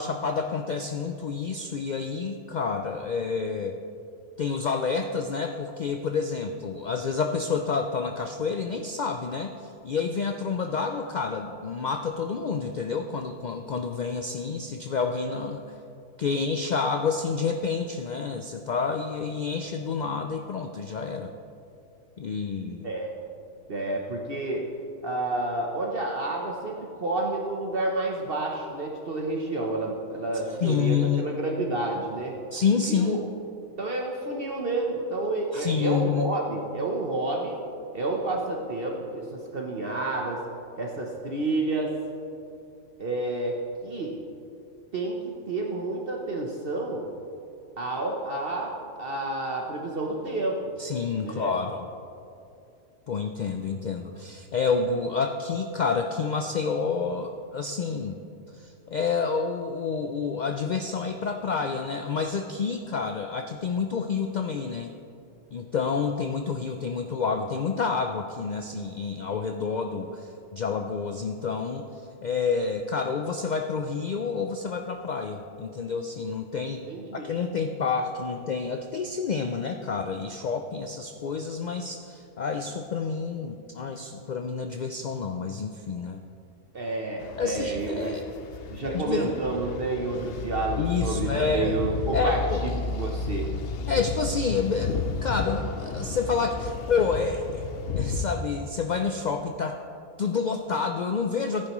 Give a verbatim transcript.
Chapada acontece muito isso, e aí, cara, é, tem os alertas, né? Porque, por exemplo, às vezes a pessoa tá, tá na cachoeira e nem sabe, né? E aí vem a tromba d'água, cara, mata todo mundo, entendeu? Quando, quando, quando vem assim, se tiver alguém na, que enche a água assim de repente, né? Você tá e, e enche do nada e pronto, já era. E. É, é porque ah, onde a água sempre corre no lugar mais baixo, né, de toda a região, ela, ela se aumenta pela gravidade, né? Sim, sim. Então é um funil, né? Então é, sim. é um hobby, é um hobby, é um passatempo, essas caminhadas, essas trilhas, é, que tem que ter muita atenção ao, à, à previsão do tempo. Sim, né? Claro. Pô, entendo, entendo. É, o, aqui, cara, aqui em Maceió, assim, é, o, o, a diversão é ir pra praia, né? Mas aqui, cara, aqui tem muito rio também, né? Então, tem muito rio, tem muito lago, tem muita água aqui, né? Assim, em, ao redor do, de Alagoas. Então, é, cara, ou você vai pro rio ou você vai pra praia, entendeu? Assim, não tem... Aqui não tem parque, não tem... Aqui tem cinema, né, cara? E shopping, essas coisas, mas... Ah, isso pra mim, ah, isso pra mim não é diversão não, mas enfim, né? É, assim, é, é já é comentamos, né, em outros diálogos. Isso, é, eu compartilho é, com você. É, tipo assim, cara, você falar que, pô, é, é, sabe, você vai no shopping, tá tudo lotado, eu não vejo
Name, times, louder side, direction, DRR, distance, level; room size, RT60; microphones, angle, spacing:
voice 1, 0.0-3.8 4.4-15.8 16.2-21.3 22.2-22.9 30.6-31.3 32.5-33.2 35.5-36.3 50.8-51.9 53.1-58.2 58.5-65.0 65.5-71.8 72.2-76.8 77.1-86.2 87.4-88.3 88.8-89.3 90.8-91.7 92.1-92.6 93.8-97.7 98.0-99.8 100.2-101.7, left 5 dB, 90° left, 5 dB, 0.4 m, -29 dB
voice 2, 23.7-24.7 25.0-32.4 32.8-33.2 33.8-37.6 37.9-40.4 40.8-42.0 43.0-44.2 44.9-47.1 47.8-50.7 51.2-51.5 76.9-77.3 86.7-88.2 88.7-93.5, right 2 dB, 50° right, 0 dB, 1.0 m, -30 dB
sound 1, 87.2-98.3, left 5 dB, 55° left, 0.8 m, -32 dB
14.5 x 9.7 x 3.1 m, 2.6 s
omnidirectional pair, 1.4 m